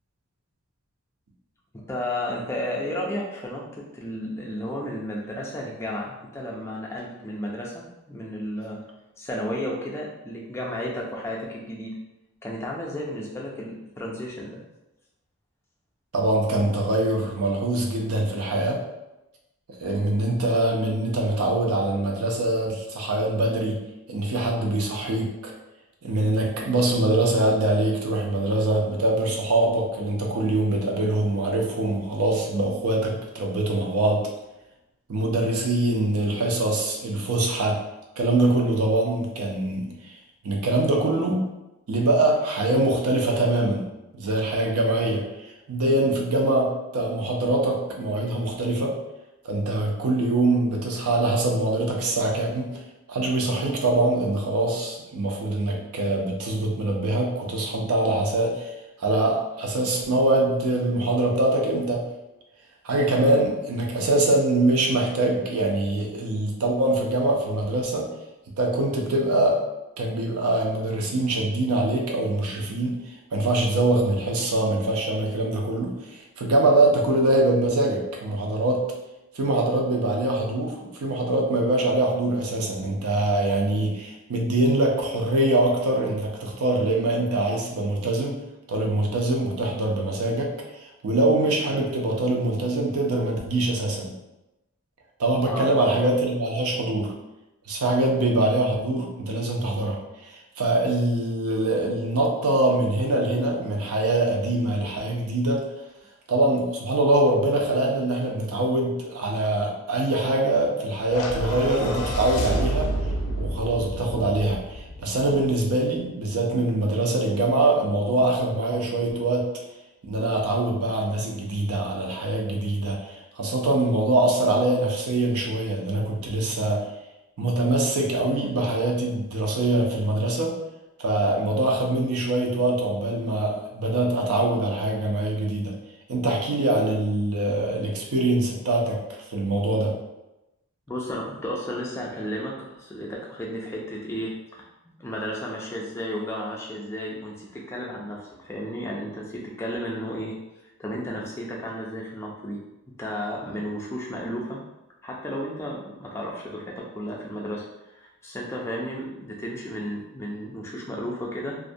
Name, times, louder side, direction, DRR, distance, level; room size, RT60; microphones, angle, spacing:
voice 1, 1.7-8.8 9.2-12.0 12.4-14.6 95.5-95.9 140.9-150.4 150.8-152.6 153.0-154.6 155.0-161.6, equal, 10° left, -3 dB, 0.3 m, -33 dB
voice 2, 16.1-18.8 19.8-23.8 24.1-25.5 26.0-34.2 35.1-37.8 38.2-40.2 40.4-41.4 41.9-43.8 44.1-49.0 49.4-52.8 53.1-62.0 62.8-68.1 68.6-69.6 70.0-73.0 73.3-78.8 79.3-88.4 88.7-94.1 95.2-97.1 97.7-105.7 106.3-112.9 113.4-119.4 120.0-126.8 127.4-130.6 131.0-135.7 136.1-139.9, right 2 dB, 85° right, 0 dB, 0.5 m, -23 dB
sound 1, 111.1-115.5, right 1 dB, 90° left, 0.4 m, -29 dB
2.5 x 2.1 x 2.6 m, 0.96 s
head